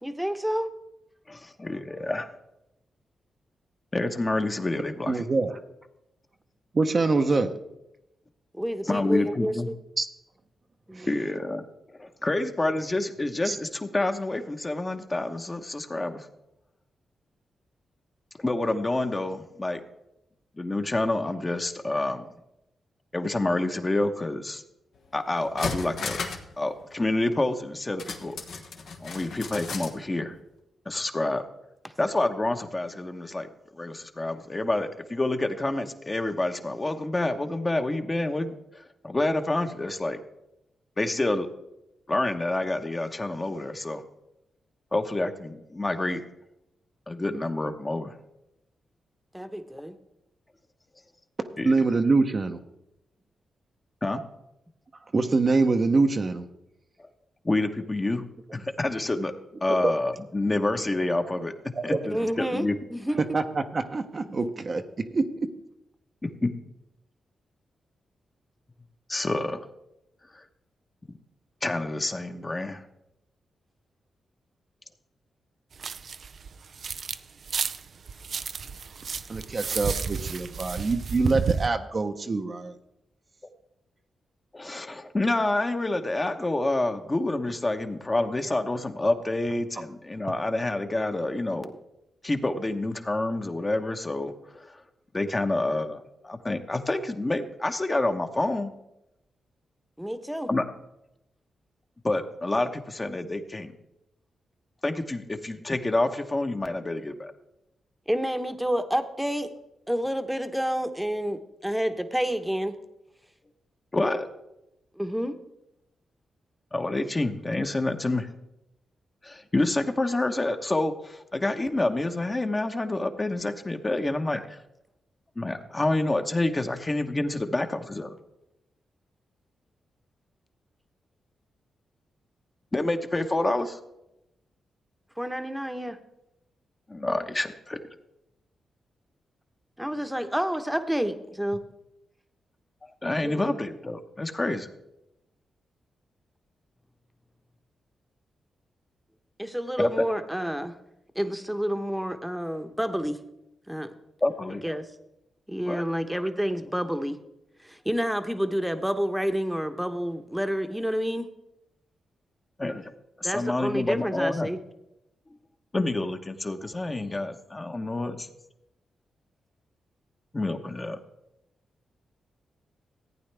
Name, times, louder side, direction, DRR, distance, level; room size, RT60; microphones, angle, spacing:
voice 1, 0.0-0.7 8.5-9.8 10.9-11.2 31.8-31.9 49.3-50.0 62.1-63.2 64.4-64.5 100.0-100.5 108.1-109.5 109.9-112.7 115.0-115.4 124.3-124.4 135.2-136.0 139.8-141.6 143.2-143.5 149.4-150.7 151.1-153.2 153.7-153.9 154.6-154.9 155.5-157.2 157.6-161.3 163.2-164.6, equal, 5° right, 8 dB, 1.0 m, -29 dB
voice 2, 1.3-2.4 3.9-5.2 8.8-9.7 11.1-11.6 11.9-16.3 18.4-19.8 20.6-22.3 23.1-24.6 25.1-26.2 26.6-28.4 29.0-30.4 30.9-31.4 32.0-33.5 33.7-40.2 41.0-41.5 42.1-44.0 44.9-46.2 47.1-48.1 51.6-51.7 54.0-54.2 57.4-58.2 58.5-59.3 59.6-61.5 61.8-62.7 66.2-66.5 69.1-69.6 70.3-70.4 71.6-72.8 84.5-91.7 92.2-94.8 95.1-98.7 100.5-100.6 102.0-103.7 104.8-107.3 113.9-114.3 116.7-118.3 119.2-124.4 125.4-128.2 132.7-133.8 136.9-137.8 142.8-144.7 149.8-149.9 154.2-154.6 155.7-155.8 162.6-162.9 163.2-164.5 165.7-168.3 170.3-171.0, left 2 dB, 30° left, 5 dB, 1.0 m, -28 dB
voice 3, 5.1-5.5 6.7-7.5 10.0-10.1 10.9-11.1 13.4-13.6 51.6-52.6 55.1-56.5 59.8-59.9 61.8-62.1 63.1-65.5 79.3-82.7, right 3 dB, 45° right, 6 dB, 0.8 m, -25 dB
Alluminium Parts Moving, 25.0-25.1 25.4-26.5 26.8-26.9 28.0-30.0 30.3-30.4, left 4 dB, 75° left, 1.2 m, -35 dB
sound 1, 75.7-77.2 77.5-81.7, right 6 dB, 60° right, 0.4 m, -31 dB
15.0 x 8.8 x 3.4 m, 0.87 s
cardioid pair, 55°, 0 cm